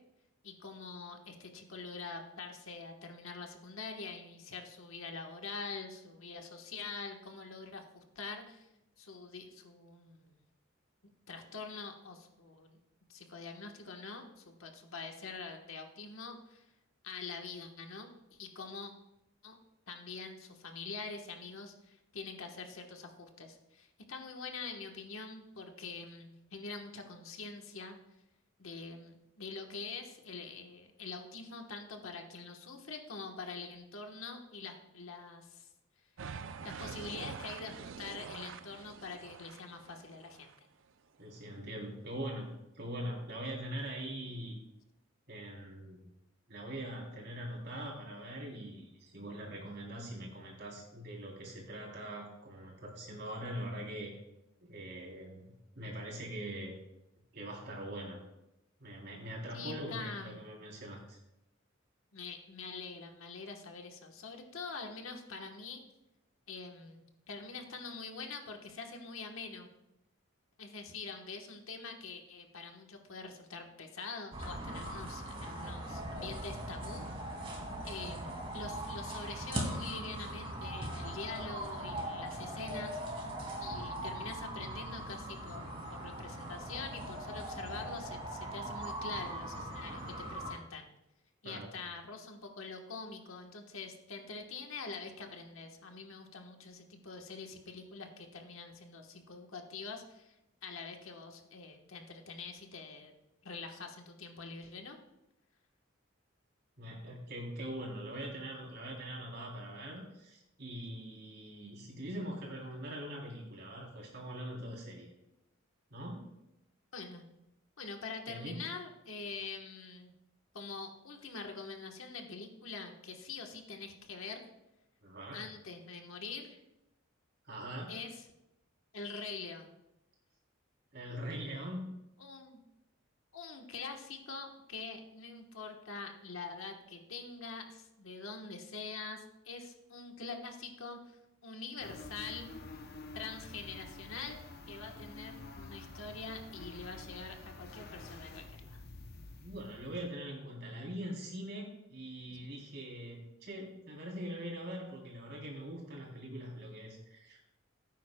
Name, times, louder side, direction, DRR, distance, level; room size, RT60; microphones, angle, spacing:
voice 1, 0.4-8.7 9.0-10.4 11.0-12.8 13.1-16.6 17.0-18.9 19.4-19.6 19.9-28.0 28.6-35.7 36.6-40.5 59.5-60.4 62.1-65.8 66.5-69.7 70.6-77.1 77.4-77.5 77.8-83.2 83.6-90.9 91.4-100.3 100.6-103.1 103.4-105.0 116.9-117.2 117.8-120.1 120.5-124.4 125.3-126.6 127.9-128.2 128.9-129.7 132.2-132.6 133.3-142.5 143.1-144.4 144.7-148.8 152.3-152.4, left 4 dB, 80° left, 4 dB, 1.2 m, -45 dB
sound 1, 36.2-40.6, right 6 dB, 65° right, 0.4 m, -46 dB
voice 2, 41.2-42.5 42.7-44.5 45.3-46.1 46.5-54.1 54.6-56.7 57.3-58.2 58.8-61.2 91.4-91.7 106.8-115.1 115.9-116.2 118.3-118.7 125.0-125.4 127.4-127.9 130.9-131.9 149.4-157.5, right 1 dB, 50° right, -3 dB, 3.4 m, -42 dB
sound 2, 74.3-90.5, right 1 dB, 25° right, 2.2 m, -40 dB
sound 3, 141.8-150.1, left 2 dB, 50° left, 0.7 m, -49 dB
16.5 x 9.2 x 2.3 m, 0.90 s
head